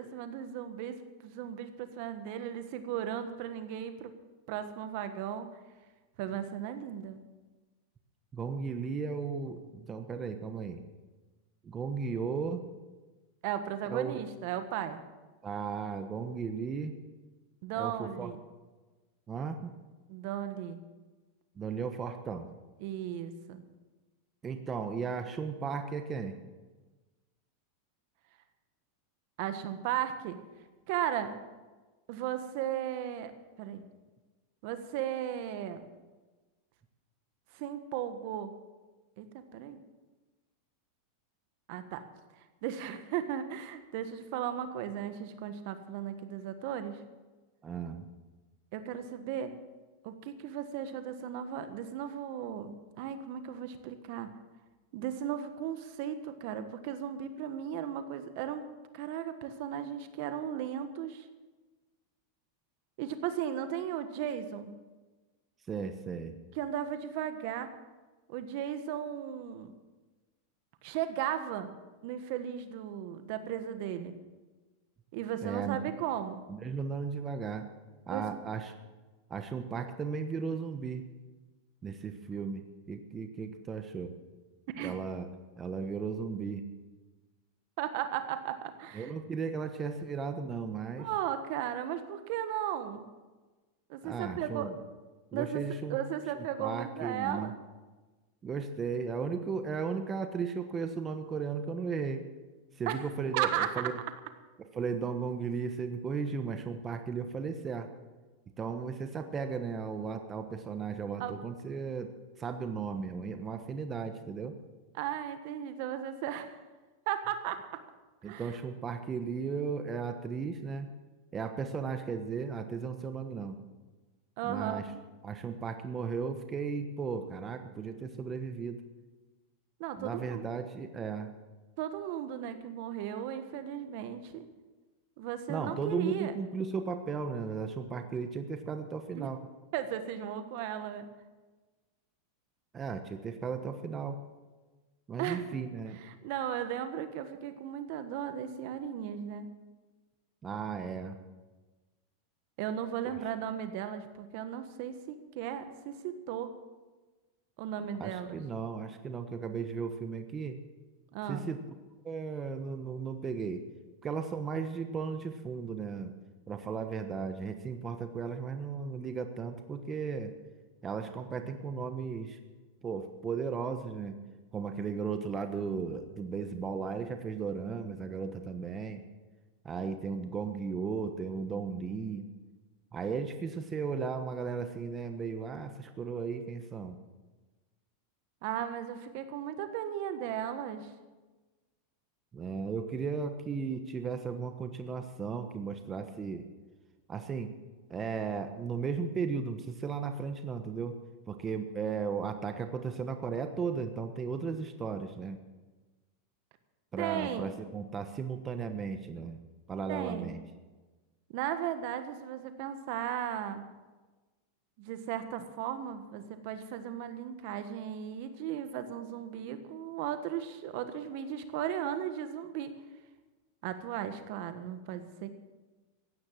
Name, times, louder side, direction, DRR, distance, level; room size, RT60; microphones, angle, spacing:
voice 1, 0.0-4.1 4.5-5.5 6.2-7.2 13.4-15.0 17.6-18.4 20.1-20.8 22.8-23.6 29.4-30.4 30.9-31.4 32.1-33.3 33.6-33.8 34.6-35.9 37.5-38.5 39.2-39.3 39.5-39.8 41.7-42.0 42.6-47.0 48.7-49.6 50.0-52.7 53.0-54.3 54.9-58.6 58.9-61.2 63.0-64.7 66.5-67.7 68.3-69.7 70.8-71.7 72.0-74.2 75.1-76.4 78.1-78.2 84.7-85.0 87.8-89.1 91.0-93.0 93.9-94.7 95.3-95.6 95.9-97.5 102.9-103.0 103.3-103.9 111.2-111.3 115.0-116.6 117.1-117.8 118.2-118.6 124.4-125.0 129.8-130.4 131.8-134.5 135.2-136.3 139.1-139.3 139.7-141.1 145.2-145.4 145.9-149.5 152.6-156.5 157.6-158.4 161.1-161.5 188.4-190.9 207.0-207.5 209.9-210.3 211.3-213.6 214.8-222.7 223.6-225.3, right 10 dB, 60° right, 9 dB, 1.5 m, -36 dB
voice 2, 8.3-10.8 11.6-12.6 13.9-14.2 15.4-16.9 17.8-18.3 19.3-19.7 21.6-22.5 24.4-26.4 47.6-48.1 65.7-66.3 75.4-75.8 76.5-77.7 78.1-78.7 79.3-81.0 81.8-82.6 82.9-84.1 84.8-85.3 85.6-86.6 88.9-91.1 94.0-94.8 95.3-96.0 96.3-97.5 98.4-102.3 102.8-103.9 104.7-107.9 108.6-112.1 112.4-114.5 118.2-120.9 121.3-123.6 124.4-124.9 125.2-128.8 130.0-131.3 135.5-139.4 142.7-144.2 145.1-146.0 150.4-151.2 158.0-160.6 161.3-161.6 162.0-163.6 164.0-166.1 166.5-170.3 170.8-172.4 172.8-174.2 174.5-179.0 179.6-182.2 182.9-187.0 192.3-196.4 197.1-197.5 197.9-200.9 201.3-205.4 206.9-209.4 209.7-210.4, right 5 dB, 25° right, 7 dB, 1.2 m, -35 dB
15.5 x 9.9 x 7.4 m, 1.2 s
supercardioid pair, 135°, 0 cm